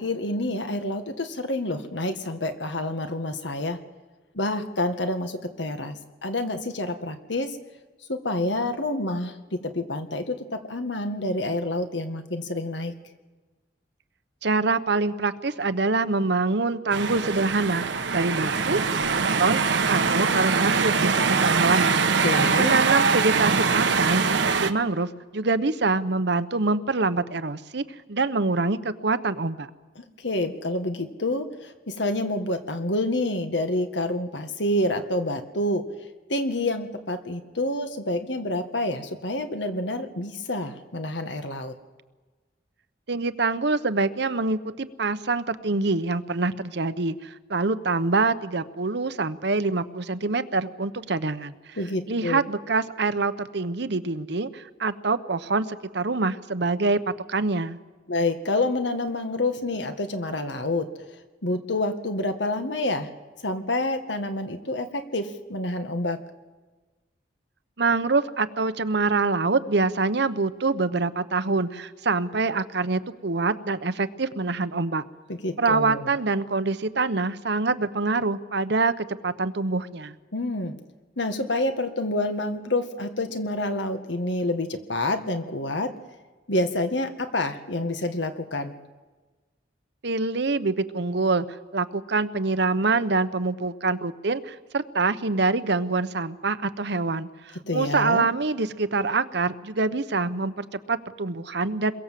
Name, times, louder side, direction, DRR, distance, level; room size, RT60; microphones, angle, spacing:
voice 1, 0.0-3.8 4.3-6.0 6.2-7.5 8.1-12.9 22.2-22.7 30.0-35.8 36.3-41.7 51.8-52.4 58.1-60.9 61.4-63.1 63.4-66.2 75.3-76.1 80.3-80.7 81.2-85.9 86.5-88.8 97.7-98.3, left 2 dB, 75° left, 7 dB, 1.9 m, -28 dB
voice 2, 14.4-18.8 19.4-19.6 19.9-22.0 22.6-29.7 43.1-51.8 52.1-57.8 67.8-75.0 75.6-80.2 90.0-101.9, right 3 dB, 70° right, 12 dB, 1.0 m, -25 dB
Japan Tokyo Shinjuku Pachinko Noise Doors Opening, 16.9-24.7, right 5 dB, 85° right, 1.3 m, -23 dB
28.5 x 22.5 x 7.6 m, 1.3 s
head